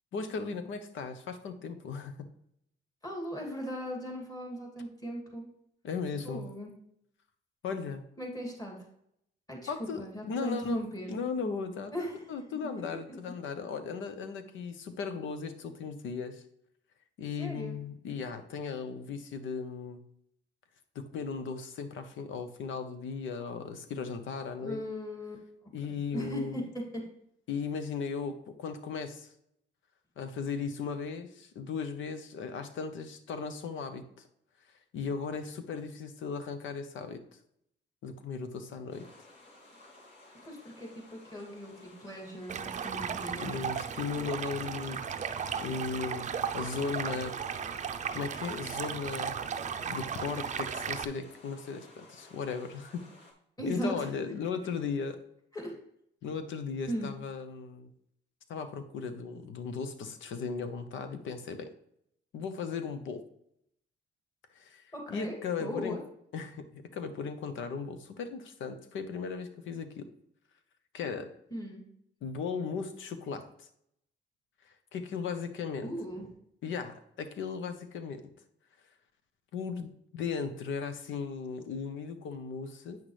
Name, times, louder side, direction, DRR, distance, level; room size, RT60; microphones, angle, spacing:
voice 1, 0.1-2.2 5.8-6.5 7.6-8.0 9.7-16.4 17.2-20.0 20.9-24.8 25.7-26.6 27.5-29.3 30.2-34.3 34.9-37.2 38.0-39.1 43.4-46.3 46.5-47.4 48.1-49.3 49.9-53.0 53.7-55.2 56.2-57.9 58.5-61.7 62.3-63.2 64.5-66.0 66.3-70.0 70.9-71.3 72.2-73.7 74.6-75.9 76.6-78.2 79.5-83.0, left 5 dB, 75° left, 9 dB, 1.0 m, -37 dB
voice 2, 3.0-5.5 6.2-6.7 8.2-8.9 9.5-11.2 11.9-12.2 17.4-17.8 24.6-25.4 25.6-25.7 26.1-27.0 40.4-43.6 53.6-54.1 55.5-55.7 56.9-57.1 64.9-66.0 71.5-71.8 75.8-76.3, equal, 20° left, 0 dB, 2.5 m, -38 dB
sound 1, 38.9-53.3, left 2 dB, 60° left, 2.6 m, -56 dB
Stream, 42.5-51.0, right 7 dB, 35° right, 0.5 m, -35 dB
8.8 x 5.9 x 3.3 m, 0.73 s
cardioid pair, 90°, 20 cm